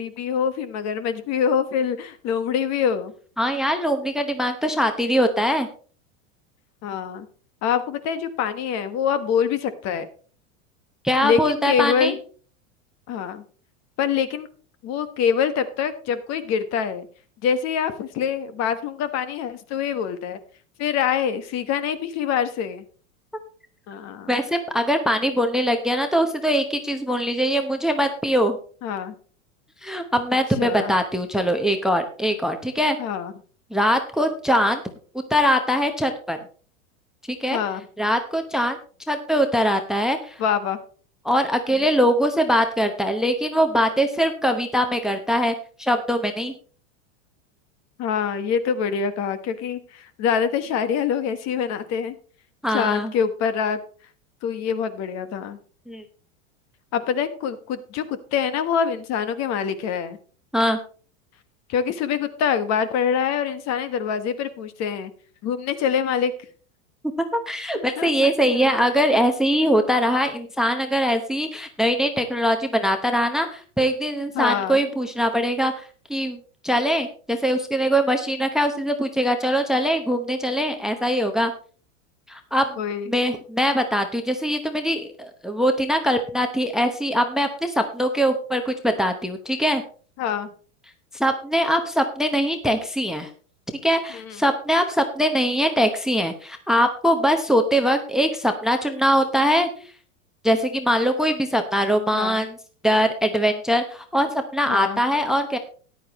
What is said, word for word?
भी हो, फिर मगरमच्छ भी हो, फिर लोमड़ी भी हो। हाँ यार, लोमड़ी का दिमाग तो शातिरी होता है। हाँ। अब आपको पता है जो पानी है वो अब बोल भी सकता है, क्या लेकिन बोलता है पानी? केवल, हाँ, पर लेकिन वो केवल तब तक जब कोई गिरता है। जैसे ही आप फिसले, बाथरूम का पानी हंसते हुए बोलता है, फिर आए, सीखा नहीं पिछली बार से। हाँ। वैसे अगर पानी बोलने लग गया ना तो उसे तो एक ही चीज बोलनी चाहिए, मुझे मत पियो। हाँ। अब मैं तुम्हें अच्छा। बताती हूँ, चलो एक और, एक और, ठीक है। हाँ। रात को चांद उतर आता है छत पर, ठीक है। हाँ। रात को चांद छत पे उतर आता है वाह वाह। और अकेले लोगों से बात करता है, लेकिन वो बातें सिर्फ कविता में करता है, शब्दों में नहीं। हाँ, ये तो बढ़िया कहा, क्योंकि ज्यादातर शायरिया लोग ऐसे ही बनाते हैं, चांद हाँ। के ऊपर रात। तो ये बहुत बढ़िया था। हम्म। अब पता है कु, कु, जो कुत्ते हैं ना वो अब इंसानों के मालिक है। हाँ। क्योंकि सुबह कुत्ता अखबार पढ़ रहा है और इंसानी दरवाजे पर पूछते हैं, घूमने चले मालिक। वैसे ये सही है, अगर ऐसे ही होता रहा, इंसान अगर ऐसी नई नई टेक्नोलॉजी बनाता रहा ना, तो एक दिन इंसान को ही हाँ। पूछना पड़ेगा कि चले। जैसे उसके लिए कोई मशीन रखा है, उसी से पूछेगा चलो चले घूमने चले, ऐसा ही होगा। अब वही। मैं मैं बताती हूँ, जैसे ये तो मेरी अ, वो थी ना, कल्पना थी ऐसी। अब मैं अपने सपनों के ऊपर कुछ बताती हूँ, ठीक है। हाँ। सपने अब सपने नहीं, टैक्सी हैं, ठीक है। हम्म। सपने अब सपने नहीं है, टैक्सी हैं। आपको बस सोते वक्त एक सपना चुनना होता है, जैसे कि मान लो कोई भी सपना, हाँ। रोमांस, डर, एडवेंचर, और सपना आता हाँ। है और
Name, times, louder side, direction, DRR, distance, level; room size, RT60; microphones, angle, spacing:
voice 1, 0.0-3.1 6.8-7.3 7.6-10.1 11.2-12.2 13.1-13.4 14.0-14.5 14.8-17.1 17.4-20.4 20.8-22.8 23.9-24.4 28.8-29.1 30.5-30.9 33.0-33.3 37.5-37.8 40.4-40.8 41.7-41.8 48.0-52.2 52.7-53.8 54.4-55.6 56.9-60.2 61.7-65.1 65.4-66.3 67.7-68.7 74.3-74.8 82.8-83.1 90.2-90.5 94.1-94.4 102.1-102.4 104.7-105.0, left 7 dB, 40° left, 12 dB, 1.3 m, -25 dB
voice 2, 3.4-5.7 11.0-12.1 24.3-28.6 29.8-33.0 33.7-34.8 35.3-36.4 37.4-37.6 38.0-38.8 39.1-40.3 41.2-46.5 52.6-53.1 55.9-56.0 60.5-60.8 67.5-75.7 76.1-81.5 82.3-82.8 83.1-89.8 91.1-93.3 93.8-99.7 100.4-102.6 102.8-105.6, equal, ahead, 7 dB, 0.9 m, -22 dB
14.0 x 10.5 x 3.0 m, 0.40 s
supercardioid pair, 130°, 40 cm